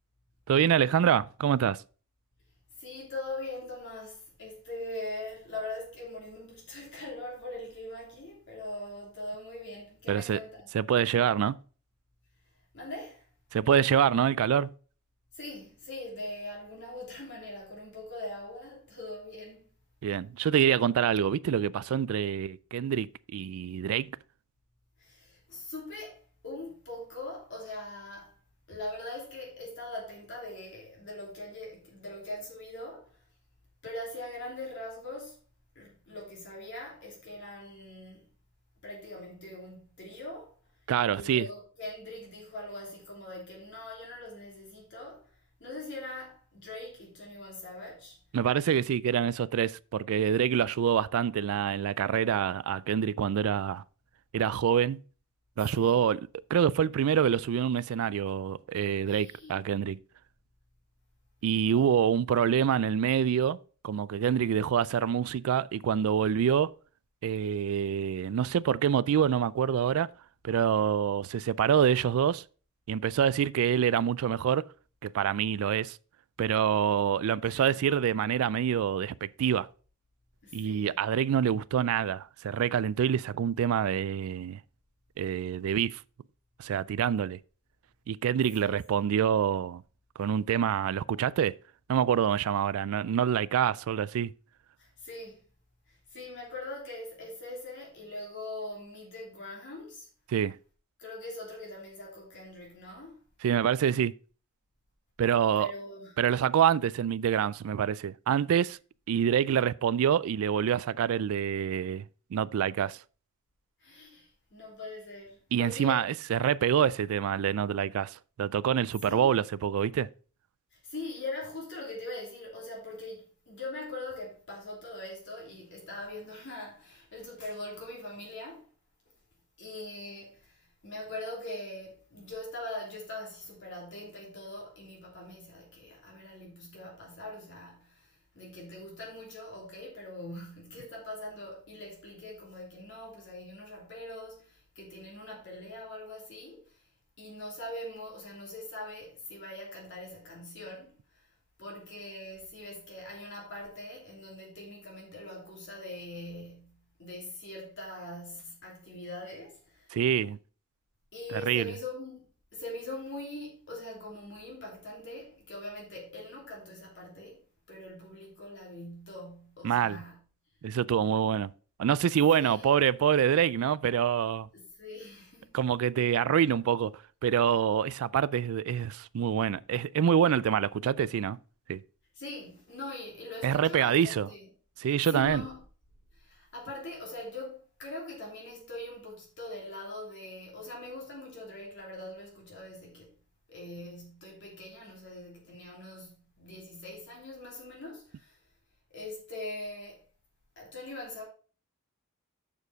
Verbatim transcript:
¿Todo bien, Alejandra? ¿Cómo estás? Sí, todo bien, Tomás. Este, la verdad es que muriendo un poquito de calor por el clima aquí, pero todo muy bien. ¿Qué Pero me se, cuentas? se puede llevar, ¿no? ¿Mande? Se puede llevar, ¿no? El calor. Sí, sí, de alguna u otra manera, con un poco de agua, todo bien. Bien. Yo te quería contar algo. ¿Viste lo que pasó entre Kendrick y Drake? Supe un poco, o sea, la verdad es que he estado atenta de, de lo que hay- de lo que han subido, pero así a grandes rasgos, lo que sabía es que eran prácticamente un trío. Claro, Y sí. luego Kendrick dijo algo así como de que no, yo no los necesito. No sé si era Drake y Twenty One Savage. Me parece que sí, que eran esos tres, porque Drake lo ayudó bastante en la, en la carrera a Kendrick cuando era, era joven. Lo ayudó, Sí. creo que fue el primero que lo subió en un escenario, eh, Drake a Kendrick. Y hubo un problema en el medio, como que Kendrick dejó de hacer música y cuando volvió, eh, no sé por qué motivo, no me acuerdo ahora, pero se separó de ellos dos y empezó a decir que él era mucho mejor, que para mí lo es, pero lo empezó a decir de manera medio despectiva y Sí. a Drake no le gustó nada, se recalentó y le sacó un tema de, eh, de beef, o sea, tirándole. Y Kendrick le respondió con un tema, ¿lo escuchaste? No me acuerdo cómo se llama ahora, no, Not Like Us o algo así. Sí. Sí, me acuerdo que es, es ese y luego Meet the Grahams. Sí, Creo que es otro que también sacó Kendrick, ¿no? sí, me parece que sí. Pero, Pero pero lo sacó antes el Meet the Grams, me parece. Antes, y Drake le respondió y le volvió a sacar el de Not Like Us. no puede ser. Y encima Oye, se repegó ese tema, el de Not Like Us. Lo tocó en el Super Bowl sí. hace poco, ¿viste? Sí, y era justo lo que te iba a decir, o sea, porque yo me acuerdo que pasó todo esto y estaba viendo la- el Super Bowl con mi familia y me acuerdo que yo estaba, yo estaba así súper atenta y todo y mi papá me decía de que, a ver, Ale, pues, ¿qué va a pasar? O sea, de que te gustan mucho, ok, pero ¿qué está pasando? Y le expliqué como de que no, pues hay unos raperos que tienen una pelea o algo así y no sabemos, o sea, no se sabe si vaya a cantar esa canción porque si ves que hay una parte en donde técnicamente lo acusa de, de ciertas actividades Sí, y se me terrible. hizo, se me hizo muy, o sea, como muy impactante que obviamente él no cantó esa parte, pero el público la gritó, o Mal. sea, Eso estuvo muy bueno. No sé si bueno, sí, pobre, pobre Drake, ¿no? Pero sí, como que te arruina un poco. Pero esa parte es, es muy buena. Es, es muy bueno el tema, ¿lo escuchaste? Sí, ¿no? Sí. sí, no, y, y lo he Es re escuchado pegadizo. bastante. Sí, yo Sí, también. no, aparte, o sea, yo creo que también estoy un poquito del lado de, o sea, me gusta mucho Drake, la verdad lo he escuchado desde que eh, estoy pequeña, no sé, desde que tenía unos dieciséis años más o menos. Este, Tony Van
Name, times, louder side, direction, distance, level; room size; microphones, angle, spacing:
voice 1, 0.5-1.8 10.1-10.4 10.7-11.6 13.5-14.7 20.0-24.1 40.9-41.5 48.3-53.8 54.3-55.0 55.6-56.2 56.5-60.0 61.4-63.6 63.8-66.7 67.2-70.1 70.4-72.4 72.9-74.6 75.0-76.0 76.4-79.7 80.5-84.6 85.2-86.0 86.6-87.4 88.1-89.8 90.2-91.5 91.9-94.3 100.3-100.6 103.4-104.1 105.2-105.7 106.2-108.8 109.1-112.0 112.3-113.0 115.5-120.1 159.9-160.4 161.3-161.7 169.6-170.0 170.6-171.5 171.8-174.5 175.5-176.9 177.2-181.4 181.7-181.8 183.4-184.3 184.8-185.4, right 8 dB, 70° right, 0.3 m, -26 dB
voice 2, 2.8-10.7 12.7-13.3 15.3-19.7 25.0-28.3 28.7-33.2 33.8-35.4 35.7-38.3 38.8-40.6 41.1-45.3 45.6-48.2 55.7-56.0 59.0-59.6 61.6-62.1 77.5-77.7 80.4-81.0 88.6-88.8 94.8-95.4 95.9-100.1 101.0-103.2 105.6-106.1 113.8-116.0 119.0-119.4 120.7-128.7 129.6-146.8 147.2-151.3 151.6-159.9 161.1-162.2 162.5-167.4 167.7-170.2 172.3-172.6 174.5-175.6 182.2-184.5 184.8-185.6 186.2-193.1 193.5-198.4 198.9-200.0 200.6-201.2, left 1 dB, 55° left, 2.9 m, -42 dB
7.0 x 6.7 x 4.6 m
head